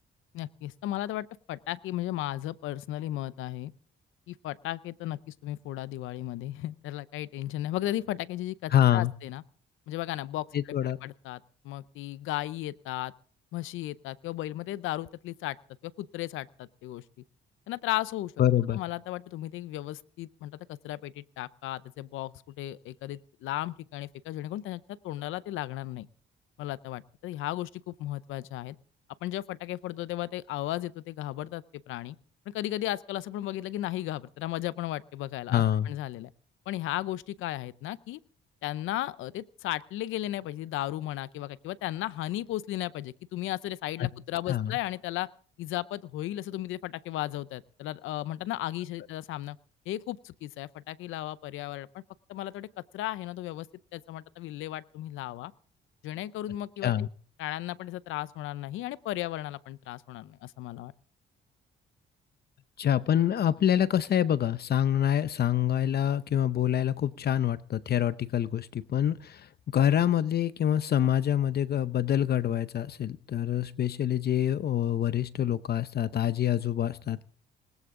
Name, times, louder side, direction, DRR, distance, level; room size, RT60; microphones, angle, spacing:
voice 1, 0.3-3.7 4.3-9.4 9.9-10.5 11.0-13.1 13.5-15.6 15.8-17.0 17.7-18.3 18.7-26.1 26.6-28.8 29.2-32.2 32.5-36.3 36.7-38.2 38.6-45.3 45.6-49.6 49.9-52.0 52.3-52.7 52.9-53.7 53.9-55.5 56.0-57.1 57.4-60.9, left 14 dB, 90° left, 18 dB, 0.7 m, -35 dB
voice 2, 8.7-9.1 10.5-11.0 18.4-18.8 35.5-35.9 44.0-44.1 44.5-44.8 56.8-57.1 62.8-77.2, left 10 dB, 55° left, 15 dB, 0.7 m, -26 dB
19.5 x 18.0 x 3.7 m, 0.43 s
cardioid pair, 90°, 20 cm